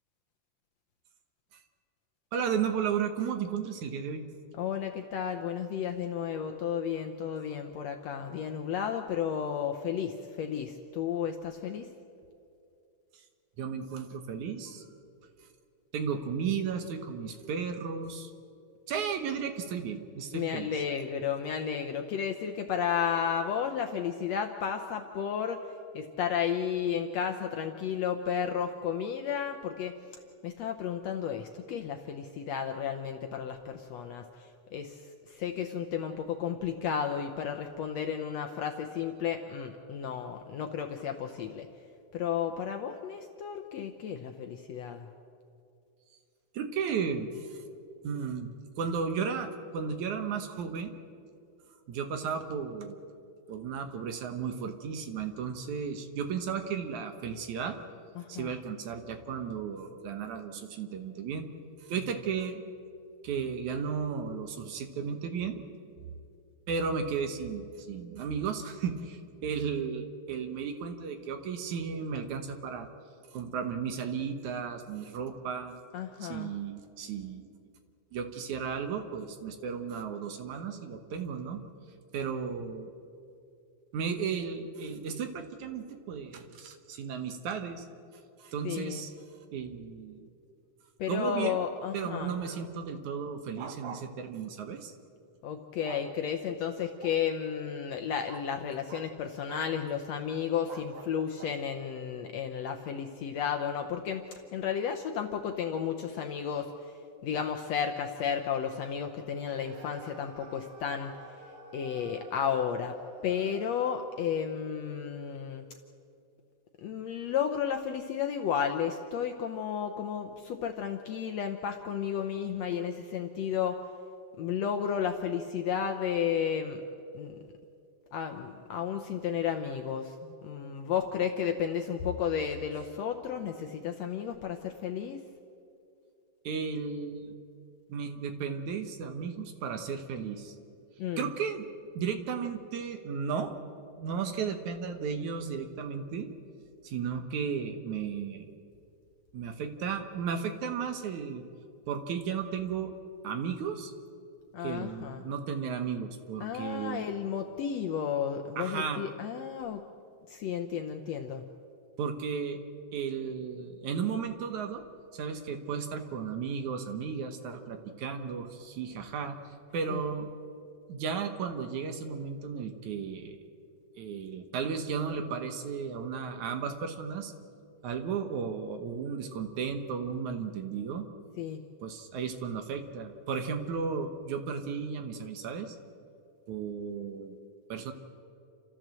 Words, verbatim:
Hola de nuevo, Laura, ¿cómo te encuentras el día de hoy? Hola, ¿qué tal? Buenos días de nuevo. Todo bien, todo bien por acá. Día nublado, pero feliz, feliz. ¿Tú estás feliz? Yo me encuentro feliz, tengo comida, estoy con mis perros. Sí, yo diría que estoy bien, estoy Me feliz. alegro, me alegro. Quiere decir que para vos la felicidad pasa por estar ahí en casa tranquilo, perros, comida, porque me estaba preguntando esto, ¿qué es la felicidad realmente para las personas? Es, sé que es un tema un poco complicado y para responder en una frase simple, mm, no, no creo que sea posible. Pero para vos, Néstor, ¿qué, qué es la felicidad? Creo que mm, cuando yo era, cuando yo era más joven, yo pasaba por, por una pobreza muy fuertísima, entonces yo pensaba que la felicidad se Ajá. iba a alcanzar ya cuando ganara lo suficientemente bien. Y ahorita que, que gano lo suficientemente bien, pero me quedé sin, sin amigos. el, el me di cuenta de que, ok, sí, me alcanza para comprarme mis alitas, mi ropa. Ajá. Si, si yo quisiera algo, pues me espero una o dos semanas y lo obtengo, ¿no? Pero me, el- el- estoy prácticamente, pues, sin amistades. Sí. Entonces, el- como bien, Pero, pero no me ajá. siento del todo feliz en ese término, ¿sabes? Ok, ¿crees entonces que mm, la- las relaciones personales, los amigos influyen en, en la felicidad o no? Porque en realidad yo tampoco tengo muchos amigos, digamos, cerca, cerca, o los amigos que tenía en la infancia tampoco están eh, ahora. Pero em, mm, logro la felicidad igual, estoy como, como súper tranquila, en paz conmigo misma y en ese sentido logro la felicidad de, mm, a- aún sin tener amigos. Mm, ¿Vos crees que dependés un poco de, de los otros? ¿Necesitas amigos para ser feliz? El, me dependéis de amigos para ser feliz. Mm, Creo que directamente no, no es que dependa de ellos directamente, sino que me, me afecta, me afecta más el por qué ya no tengo amigos que ajá. el no tener amigos, Ah, porque, el motivo. Vos decís, ajá, ah, o- sí, entiendo, entiendo. porque el, en un momento dado, sabes que puedes estar con amigos, amigas, estar platicando, jiji, jaja, pero ya cuando llega ese momento en el que eh, tal vez ya no le parece a, una, a ambas personas algo o, o un descontento, un malentendido, Sí. pues ahí es cuando afecta. Por ejemplo, yo perdí a mis amistades por personas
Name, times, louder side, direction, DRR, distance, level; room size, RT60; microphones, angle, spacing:
voice 1, 2.3-4.3 13.6-14.8 15.4-15.5 15.9-18.3 18.9-20.7 46.5-47.6 48.0-50.9 51.9-53.0 53.5-57.8 58.3-61.5 61.8-62.6 63.2-65.6 66.7-72.9 73.3-75.8 76.2-77.4 78.1-81.6 82.1-82.9 83.9-87.9 88.4-89.1 89.5-90.3 91.1-91.6 91.9-94.9 95.8-96.0 97.0-97.1 98.3-98.4 98.9-99.1 99.5-99.6 100.7-101.0 101.4-101.5 136.4-137.3 137.9-140.6 141.2-143.5 144.0-146.3 146.8-148.5 149.3-151.4 151.9-152.9 153.2-153.9 154.6-157.0 158.6-159.0 162.0-162.6 162.9-164.8 165.1-170.3 170.9-173.4 174.0-177.3 177.8-181.1 181.8-185.8 186.5-187.4 187.7-187.9, right 6 dB, 65° right, 7 dB, 2.4 m, -34 dB
voice 2, 4.6-11.9 20.3-25.6 25.9-29.9 30.4-41.7 42.1-45.1 58.2-58.5 75.9-76.5 88.6-89.1 91.0-92.3 95.4-106.9 107.2-111.1 111.7-113.0 113.2-115.6 116.8-123.8 124.4-126.8 127.1-127.4 128.1-135.2 141.0-141.3 154.5-155.2 156.4-159.8 160.3-161.4 169.9-170.0 181.4-181.6, left 8 dB, 70° left, 5 dB, 1.7 m, -33 dB
sound 1, 109.4-114.2, right 3 dB, 90° right, 4.2 m, -51 dB
29.5 x 13.5 x 7.6 m, 2.5 s
omnidirectional pair, 3.9 m